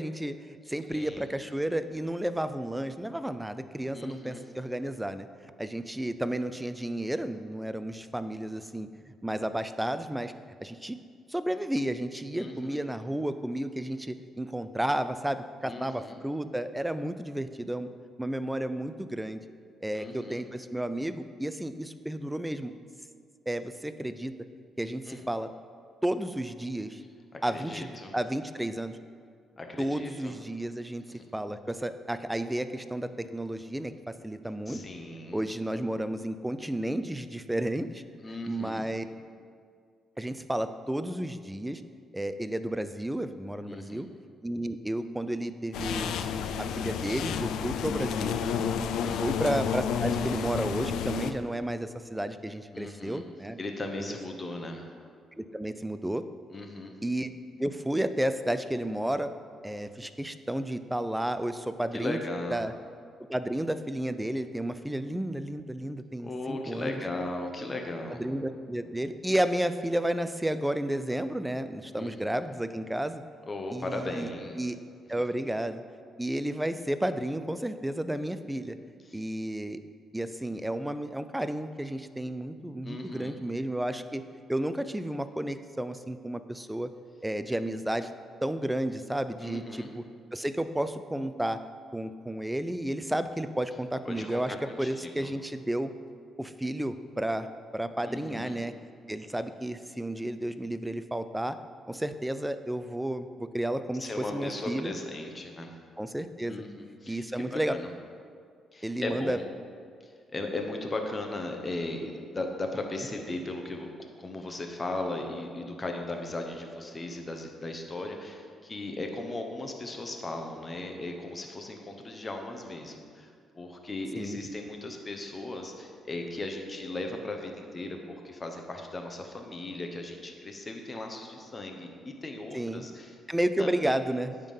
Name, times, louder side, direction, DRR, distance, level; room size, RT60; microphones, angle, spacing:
voice 1, 0.0-5.3 5.6-10.3 10.6-11.0 11.3-17.9 18.2-19.4 19.8-22.7 23.5-24.3 24.8-25.5 26.0-27.0 27.4-29.0 29.8-31.0 31.3-34.8 35.3-38.0 38.5-39.1 40.2-41.8 42.1-44.1 44.4-46.2 46.6-48.4 49.2-53.6 54.0-54.1 55.4-56.2 57.0-57.3 57.6-59.3 59.6-62.2 62.5-62.7 63.2-67.0 68.1-73.2 73.7-74.3 74.6-74.8 75.1-75.8 76.2-78.8 79.1-79.8 80.1-84.2 84.5-86.9 87.2-88.1 88.4-90.0 90.3-91.6 91.9-95.9 96.4-97.5 97.7-98.7 99.1-101.6 101.9-104.9 106.0-106.6 107.1-107.8 108.8-109.4 124.2-124.4 132.5-132.8 133.3-134.4, right 1 dB, 5° right, 11 dB, 0.4 m, -32 dB
voice 2, 0.9-1.3 3.9-4.4 12.4-12.8 15.6-16.2 19.9-20.4 25.1-25.2 27.3-28.1 29.6-30.3 31.1-31.2 34.7-35.4 38.2-38.9 43.6-44.0 49.0-49.3 52.7-53.2 53.6-54.8 56.5-56.9 61.9-62.6 66.2-68.2 71.9-72.3 73.5-74.6 75.1-75.2 79.1-79.2 82.8-83.4 89.4-89.9 94.1-95.3 98.0-98.6 104.0-105.7 106.4-107.9 108.7-109.4 110.0-133.2 133.6-134.0, left 2 dB, 25° left, 3 dB, 1.0 m, -37 dB
sound 1, 45.7-51.3, left 7 dB, 85° left, 0.3 m, -30 dB
9.6 x 3.7 x 5.5 m, 2.1 s
cardioid pair, 90°, 0 cm